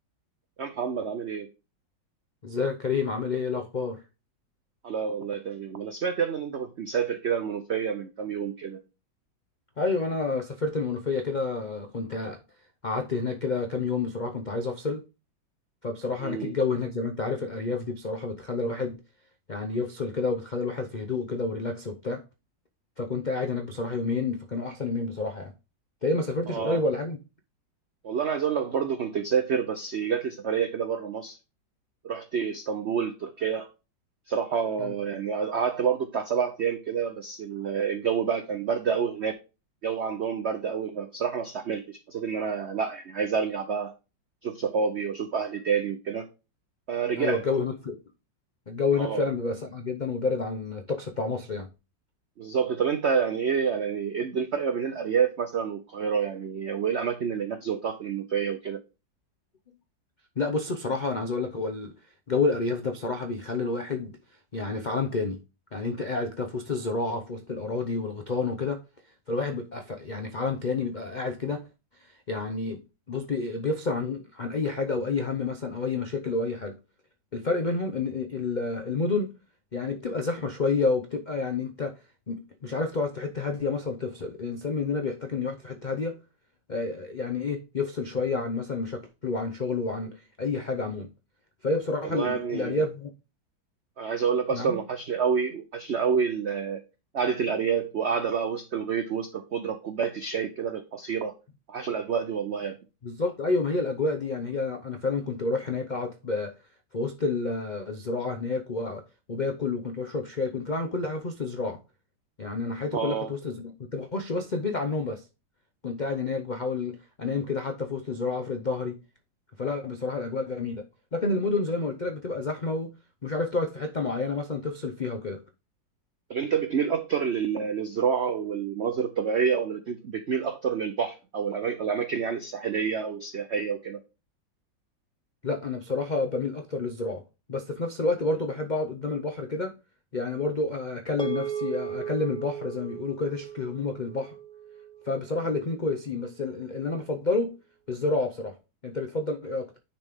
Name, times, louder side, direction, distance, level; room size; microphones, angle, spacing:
voice 1, 0.6-1.5 4.8-8.8 16.2-16.5 26.5-26.8 28.0-31.4 32.0-33.7 34.3-39.3 39.8-43.9 44.4-46.3 46.9-47.4 49.0-49.3 52.4-58.8 92.1-92.8 94.0-96.8 97.1-101.3 101.7-102.8 112.9-113.3 126.3-134.0, right 6 dB, 80° right, 0.6 m, -28 dB
voice 2, 2.4-4.0 9.8-12.4 12.8-15.0 15.8-19.0 19.5-22.2 23.0-25.5 26.0-27.2 34.8-34.9 47.1-48.0 48.7-51.7 60.4-61.9 62.3-64.1 64.5-65.4 65.7-68.8 69.3-71.6 72.0-72.8 73.1-76.8 77.3-79.3 79.7-82.0 82.3-86.2 86.7-91.1 91.6-93.1 94.5-94.8 103.0-106.5 106.9-109.0 109.3-111.8 112.4-115.2 115.8-119.0 119.6-120.8 121.1-122.9 123.2-125.4 135.4-137.2 137.5-139.7 140.1-144.4 145.0-147.5 147.9-148.5 148.8-149.7, left 3 dB, 75° left, 0.4 m, -29 dB
sound 1, 141.2-145.7, right 7 dB, 5° left, 0.5 m, -36 dB
9.9 x 4.2 x 3.6 m
omnidirectional pair, 2.0 m